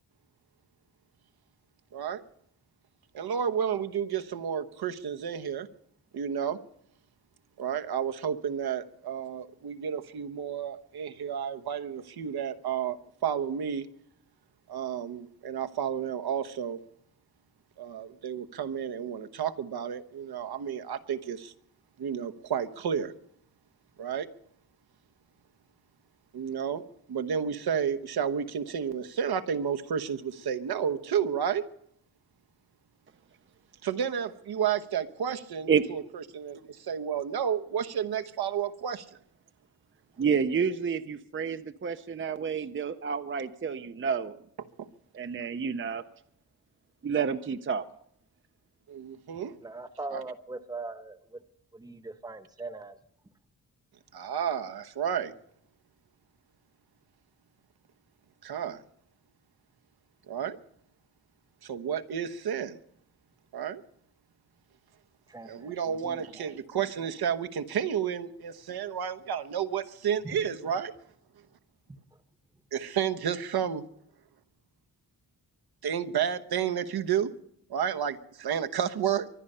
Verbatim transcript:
All right? And Lord willing, we do get some more Christians in here, you know. Right? I was hoping that uh, we get a few more in here. I invited a few that uh, follow me, um, and I follow them also. Uh, they will come in and want to talk about it. You know, I mean, I think it's, you know, quite clear, right? You know, but then we say, shall we continue in sin? I think most Christians would say no, too, right? So then if you ask that question if, to a Christian and say, well, no, what's your next follow-up question? Yeah, usually if you phrase the question that way, they'll outright tell you no. And then, you know, you let them keep talking. Mm-hmm. Now, I follow up with uh, what, what do you define sin as? Ah, that's right. Okay. Right? So what is sin? Right? And we don't want to, the question is, shall we continue in, in sin, right? We got to know what sin is, right? Is sin just some thing, bad thing that you do, right? Like saying a cuss word?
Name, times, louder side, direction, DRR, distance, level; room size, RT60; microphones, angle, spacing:
voice 1, 1.9-2.2 3.1-5.7 6.1-6.6 7.6-13.9 14.7-16.8 17.8-21.5 22.0-23.1 24.0-24.3 26.3-26.8 27.1-31.6 33.8-39.1 44.8-44.9 48.9-49.5 50.1-50.2 54.1-55.3 58.4-58.8 60.3-60.6 61.6-62.8 63.5-63.8 65.5-70.9 72.7-73.8 75.8-77.3 77.7-79.3, right 8 dB, 85° right, 9 dB, 1.1 m, -31 dB
voice 2, 40.2-44.3 45.1-46.0 47.0-47.8, right 6 dB, 35° right, 10 dB, 0.6 m, -29 dB
voice 3, 49.6-51.4 51.7-53.0 65.3-66.5 70.2-70.4, right 3 dB, 10° right, 10 dB, 0.9 m, -41 dB
24.0 x 10.0 x 5.5 m, 0.70 s
wide cardioid pair, 135°, 37 cm